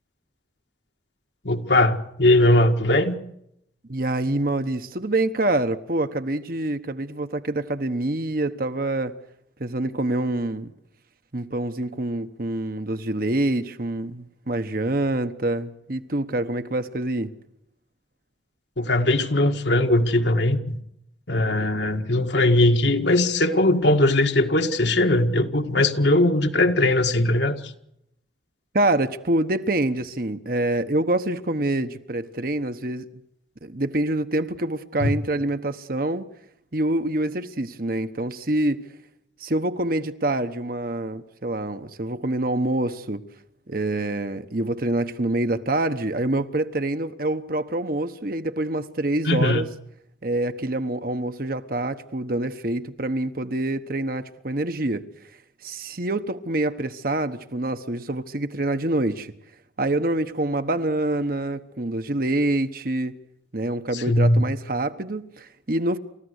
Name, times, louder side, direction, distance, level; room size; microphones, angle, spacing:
voice 1, 1.4-3.2 18.8-20.8 21.3-27.6 35.0-35.1 49.3-49.6 63.9-64.4, left 1 dB, 70° left, 1.9 m, -20 dB
voice 2, 3.9-9.1 9.6-10.7 11.3-17.3 28.7-33.1 33.6-36.3 36.7-38.9 39.4-43.2 43.7-49.7 50.2-55.0 55.6-59.3 59.8-63.1 63.5-66.0, right 1 dB, 50° right, 1.1 m, -26 dB
30.0 x 14.5 x 8.1 m
head